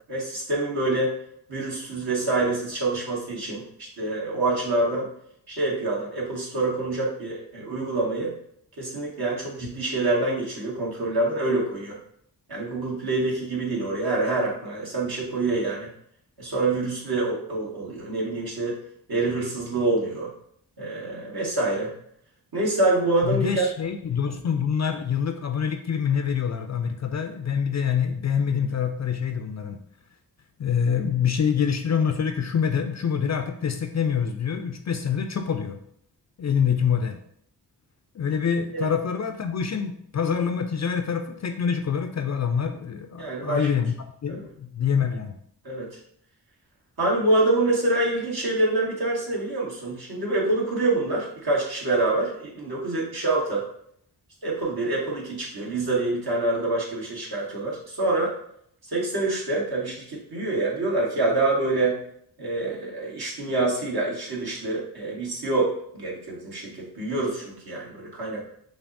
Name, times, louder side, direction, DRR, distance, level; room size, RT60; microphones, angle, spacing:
voice 1, 0.1-1.1 1.5-5.1 5.5-8.3 8.8-12.0 12.5-15.9 16.4-18.8 19.1-20.3 20.8-21.9 22.5-23.6 38.7-38.9 43.2-43.7 44.3-44.4 45.6-46.0 47.0-53.6 54.4-58.3 58.9-62.0 62.4-68.4, right 2 dB, 60° right, -4 dB, 1.4 m, -26 dB
voice 2, 23.2-29.8 30.6-35.8 36.4-37.2 38.1-43.9 44.2-45.4, left 7 dB, 40° left, 6 dB, 0.4 m, -26 dB
5.7 x 2.0 x 2.6 m, 0.69 s
cardioid pair, 40°, 42 cm